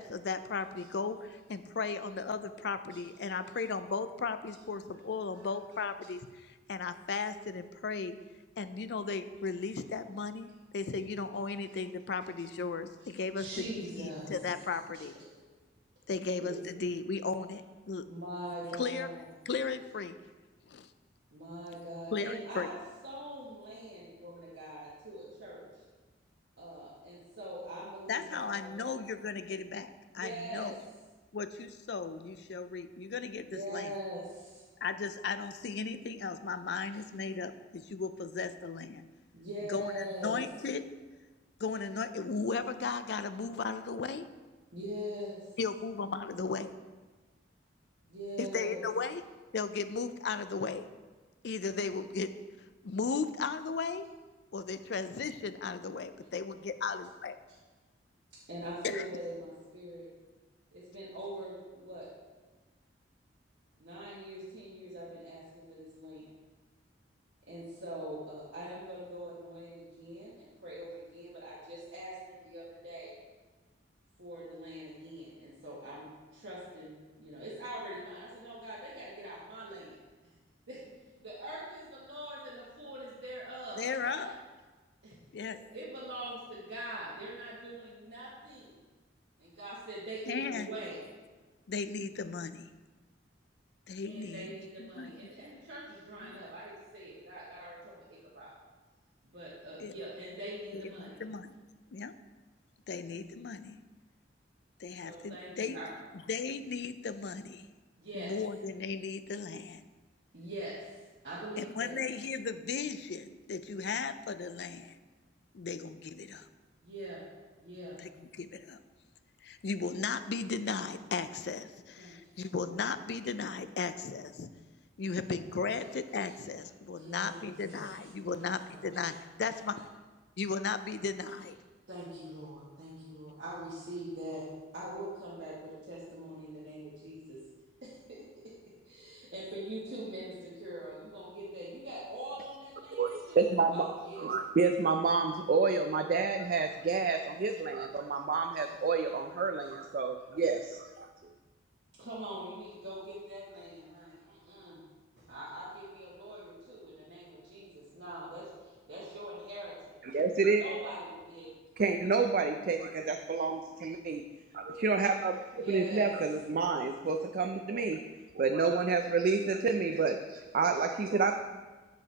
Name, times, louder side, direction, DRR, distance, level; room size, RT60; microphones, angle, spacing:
voice 1, 0.0-6.2 6.7-8.2 8.6-13.7 14.0-15.1 16.1-17.6 17.9-18.1 18.8-19.1 19.5-20.1 20.7-20.9 22.1-22.7 28.1-30.7 31.3-33.9 34.8-39.0 39.7-39.9 40.2-40.9 41.6-44.2 45.6-46.7 48.4-49.2 49.5-50.9 51.4-52.3 52.8-54.0 54.5-57.4 58.8-59.0 83.8-84.3 85.3-85.6 90.3-90.7 91.7-92.6 93.9-94.5 94.8-95.1 96.2-96.3 99.8-99.9 100.7-101.5 101.9-102.2 102.9-103.8 104.8-105.8 106.3-107.7 108.1-109.8 111.6-114.9 115.5-116.4 118.0-118.8 119.4-124.5 125.0-129.8 130.4-131.6, left 5 dB, 65° left, 12 dB, 0.4 m, -36 dB
voice 2, 13.3-14.4 14.9-15.4 16.4-16.6 18.1-19.2 21.3-22.7 23.0-25.8 26.6-28.9 30.1-30.7 33.4-34.6 39.3-40.3 44.7-45.5 48.0-48.8 57.5-57.6 58.5-60.1 60.7-62.1 63.8-66.3 67.5-73.1 74.2-80.0 80.7-80.8 81.2-84.3 85.0-85.2 85.5-88.7 89.4-91.0 94.0-98.0 98.3-98.6 99.3-101.2 105.0-105.9 108.0-108.3 110.3-112.0 116.8-117.2 117.6-118.0 122.0-122.6 126.2-126.3 127.0-128.4 128.7-129.1 131.9-134.4 134.7-137.4 137.8-138.4 138.8-144.3 152.0-154.8 155.2-159.9 160.4-161.5 161.8-161.9 165.6-166.1, right 1 dB, 75° right, -8 dB, 1.7 m, -43 dB
voice 3, 143.0-143.9 144.2-151.1 160.0-160.6 161.8-164.2 164.5-168.0 168.3-171.3, right 4 dB, 50° right, 6 dB, 0.4 m, -29 dB
14.0 x 5.1 x 2.9 m, 1.3 s
head